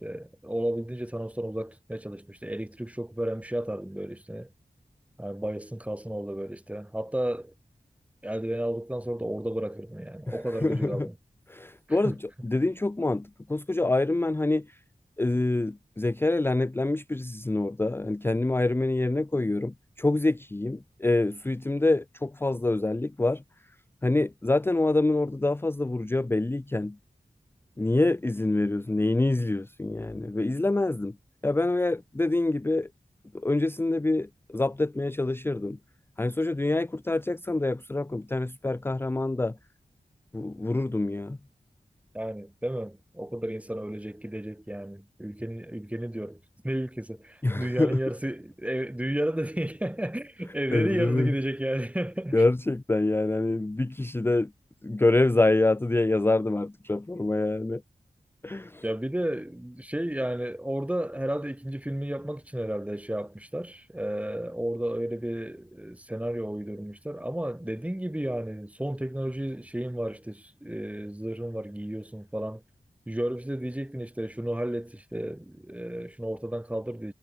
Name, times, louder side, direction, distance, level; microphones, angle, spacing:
voice 1, 0.0-4.5 5.2-7.5 8.2-11.1 11.9-12.1 42.1-52.4 58.8-72.6 73.1-77.1, right 1 dB, 10° right, 1.2 m, -32 dB
voice 2, 10.3-11.1 11.5-14.8 15.2-23.4 24.0-27.0 27.8-31.2 31.4-32.9 33.3-35.8 36.2-39.6 40.3-41.4 47.4-48.0 50.7-51.3 52.3-54.5 54.8-57.8 58.4-58.8, left 2 dB, 15° left, 0.5 m, -26 dB
wide cardioid pair, 55°, 14 cm